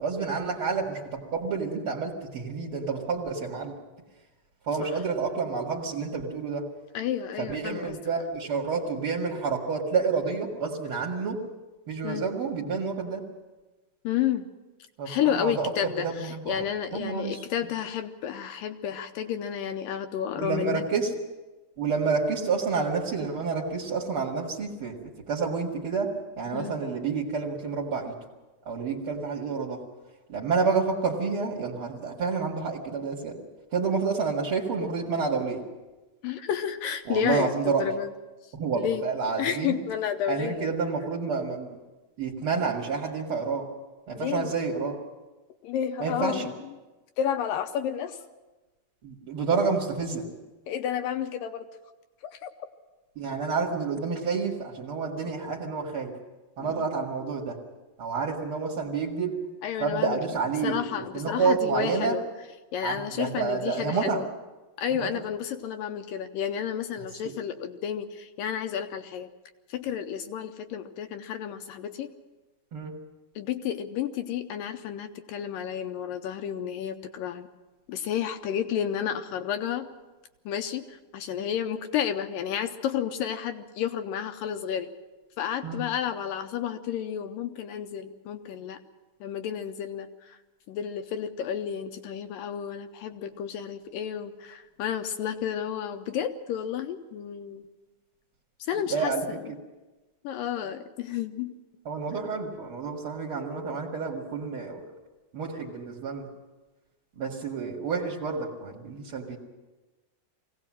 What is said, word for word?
غصب عنك عقلك مش متقبل اللي انت عملت تهريه ده، انت بتهجص يا معلم. فهو مش قادر صح. يتأقلم مع الهجص اللي انت بتقوله ده. ايوه ايوه فاهم فبيعمل قصدك. بقى اشارات وبيعمل حركات لا اراديه غصب عنه، مش مم. بمزاجه، بيتبان ان هو كداب. امم حلو فبصراحه قوي ده اكتر الكتاب ده. كتاب بحبه يعني قوي. انا لا يعني خالص. الكتاب ده هحب هحب هحتاج ان انا يعني اخده واقراه ولما منك. ركزت ولما ركزت اصلا على نفسي، لان انا ركزت اصلا على نفسي في, في كذا بوينت كده، يعني مم. مثلا اللي بيجي يتكلم وتلاقيه مربع ايده، او اللي بيجي يتكلم في حاجه ايده ورا ظهره، لما انا باجي افكر فيها يا نهار ده فعلا عنده حق الكتاب ده زياده كده، المفروض اصلا انا شايفه المفروض يتمنع دوليا. ليه والله العظيم ده رايي. للدرجة دي؟ والله ليه؟ العظيم. منع انا شايف دولية؟ الكتاب ده المفروض ما ما يتمنع، مش اي حد ينفع يقراه، ما ينفعش واحد ليه؟ ازاي يقراه. ليه ما ينفعش. حرام؟ بتلعب على أعصاب الناس؟ بدرجه مستفزه. ايه ده، انا بعمل كده برضه. يعني انا عارف ان اللي قدامي خايف عشان هو الدنيا حاسس ان هو خايف، فانا اضغط على الموضوع ده، او عارف ان هو مثلا بيكذب ايوه انا فابدا ادوس بعمل عليه بصراحة في بصراحة نقط دي هواية معينه. حلوة. يعني انا ع- ده شايفة ان ده دي ده حاجة هي حلوة. متعه. ايوه انا بنبسط وانا بعمل كده. يعني انا مثلا لو بس شايفة اللي قدامي، يعني انا عايزة اقولك على حاجة. فاكر الاسبوع اللي فات لما قلت لك انا خارجة مع صاحبتي؟ مم. البنت البنت دي انا عارفة انها بتتكلم عليا من ورا ظهري وان هي بتكرهني، بس هي احتاجت لي ان انا اخرجها. ماشي. عشان هي مكتئبة، يعني هي عايزة تخرج مش لاقي حد يخرج معاها خالص غيري. فقعدت بقى مم. ألعب على أعصابها طول اليوم، ممكن أنزل ممكن لأ. لما جينا نزلنا فضل فضلت تقول لي انتي طيبة قوي وانا بحبك ومش عارف ايه و... وانا وصلها كده اللي هو بجد والله. مم. بس انا مش باين عليك حاسة. كده. اه. هو الموضوع حلو، هو الموضوع بصراحه بيجي عندنا كمان كده بيكون مضحك بالنسبه لنا، بس وحش برضك، يعني ليه سلبي.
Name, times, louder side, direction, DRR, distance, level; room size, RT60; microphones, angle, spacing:
voice 1, 0.0-3.7 4.7-6.7 7.4-11.4 11.9-13.2 15.0-16.7 16.9-17.4 20.4-21.1 21.8-28.2 28.7-29.8 30.3-33.4 33.7-35.6 37.1-37.9 38.5-39.8 40.3-41.8 42.2-43.7 44.1-45.0 46.0-46.5 49.0-50.3 53.2-56.2 56.6-57.6 58.0-59.4 59.8-62.2 62.8-64.2 64.9-65.1 67.0-67.3 72.7-73.0 85.6-85.8 98.9-99.6 101.9-104.9 105.3-106.3 107.2-109.4, right 5 dB, 45° right, -3 dB, 2.3 m, -29 dB
voice 2, 6.9-8.0 12.0-12.2 14.0-14.5 15.1-20.8 26.5-26.7 36.2-38.1 38.8-39.1 39.4-40.7 44.1-44.5 45.6-46.5 47.2-48.2 50.7-51.7 52.2-52.5 56.6-56.8 59.6-60.2 60.6-62.2 62.7-64.3 64.8-69.3 69.7-72.1 73.4-77.5 77.9-79.9 80.5-84.9 85.4-88.8 89.2-90.4 90.7-97.6 98.6-99.4 100.2-101.6, left 9 dB, 75° left, 7 dB, 2.3 m, -31 dB
22.5 x 17.0 x 7.5 m, 1.2 s
omnidirectional pair, 4.3 m